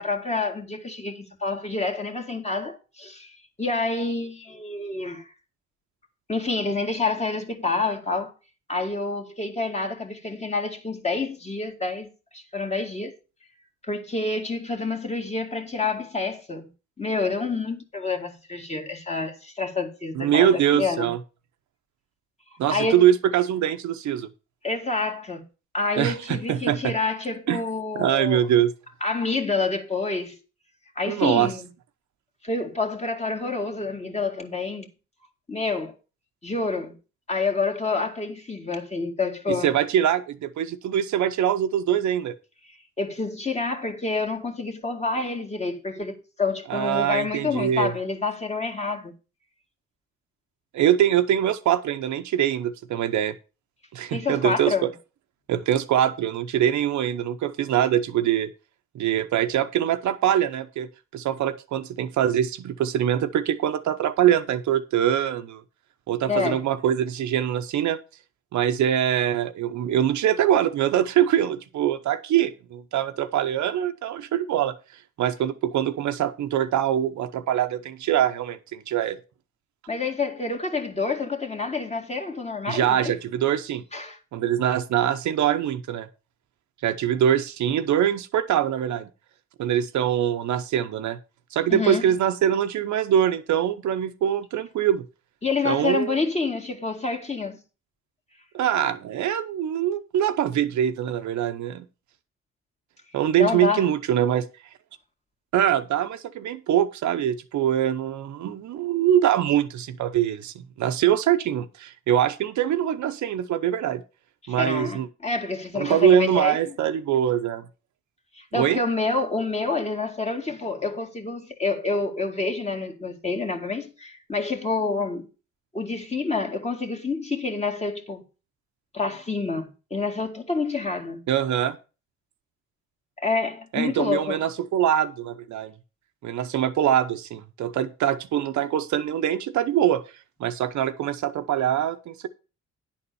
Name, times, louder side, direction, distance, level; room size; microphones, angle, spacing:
voice 1, 0.0-5.3 6.3-8.3 8.7-12.1 12.3-13.1 13.8-16.7 17.0-21.1 22.7-23.1 24.6-25.4 25.7-28.5 29.0-30.4 31.0-31.7 32.4-34.9 35.5-35.9 36.4-37.0 37.3-39.7 43.0-49.1 54.1-54.9 66.3-66.6 79.9-83.2 83.9-84.2 91.7-92.1 95.4-97.6 103.4-103.9 114.4-116.6 118.4-125.3 125.7-128.2 128.9-131.2 133.2-134.4, left 3 dB, 20° left, 2.1 m, -28 dB
voice 2, 20.1-21.2 22.6-24.3 26.0-26.9 27.5-27.6 28.0-28.7 31.1-31.5 39.5-42.3 46.7-47.9 50.7-53.3 53.9-54.9 55.5-58.5 58.9-60.9 61.1-65.6 66.1-68.0 68.5-74.7 75.2-79.2 82.7-83.8 84.3-86.1 86.8-89.1 89.6-91.2 91.5-95.0 95.6-96.2 98.5-101.9 103.1-104.5 105.5-114.0 114.5-115.1 115.8-117.6 118.5-118.8 131.3-131.8 133.7-135.7 136.2-140.0 140.4-142.3, right 10 dB, 70° right, 0.9 m, -23 dB
10.5 x 4.3 x 6.9 m
cardioid pair, 90°, 30 cm